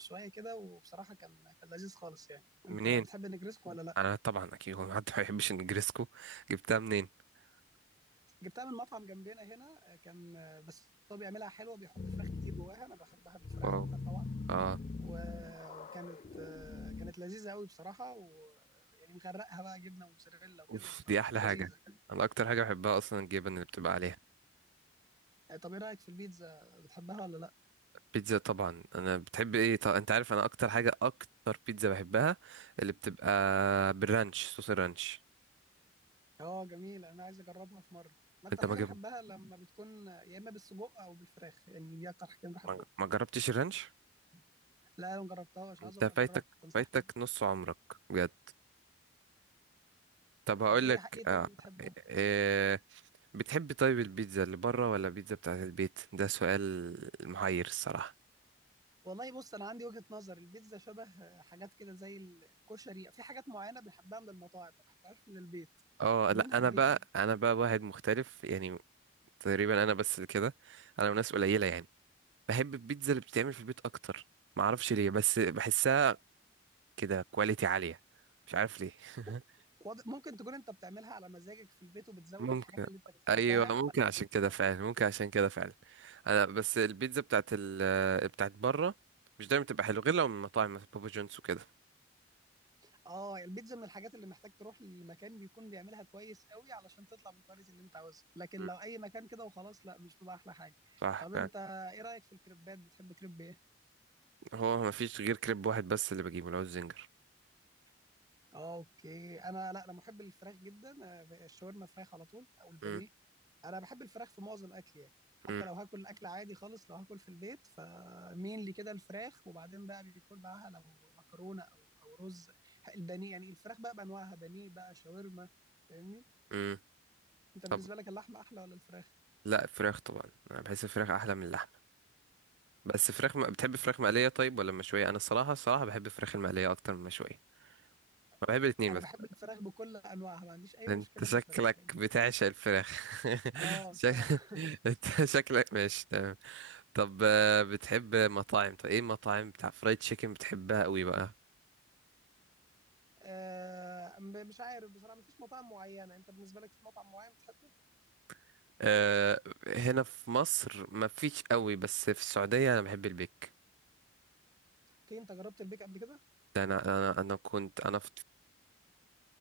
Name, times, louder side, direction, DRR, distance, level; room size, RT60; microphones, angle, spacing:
voice 1, 0.0-4.0 8.4-13.7 14.1-14.3 15.0-22.0 25.5-27.5 33.1-33.2 36.4-38.1 38.4-42.9 44.3-44.4 45.0-47.0 50.7-51.9 59.0-64.7 65.0-65.7 66.3-66.9 79.3-79.4 79.8-83.8 84.2-84.5 92.8-103.6 108.5-113.1 113.6-115.1 115.4-125.5 125.9-126.2 127.5-129.1 138.9-141.9 143.5-144.6 153.2-157.3 157.6-157.7 165.1-166.2, right 1 dB, 20° right, 4.1 m, -48 dB
voice 2, 2.7-3.1 4.0-7.1 13.6-13.9 14.5-14.8 20.7-21.7 22.1-24.2 28.1-31.1 31.5-35.2 38.6-38.9 42.7-43.9 46.0-46.3 46.7-47.7 48.1-48.3 50.5-51.0 51.3-51.5 51.8-52.8 53.3-58.1 66.0-68.8 69.4-71.9 72.5-73.7 74.0-74.2 74.6-76.2 77.0-78.0 78.5-79.4 82.4-82.9 83.3-88.9 89.4-91.6 98.6-98.7 101.0-101.5 104.5-107.1 112.8-113.0 115.5-115.7 126.5-126.8 129.4-130.2 130.5-131.7 132.9-137.4 138.4-139.0 140.9-151.3 158.8-163.3 166.5-168.2, right 7 dB, 85° right, 0.4 m, -32 dB
sound 1, 12.0-12.7 13.1-17.1, left 3 dB, 40° left, 0.4 m, -42 dB
open air
head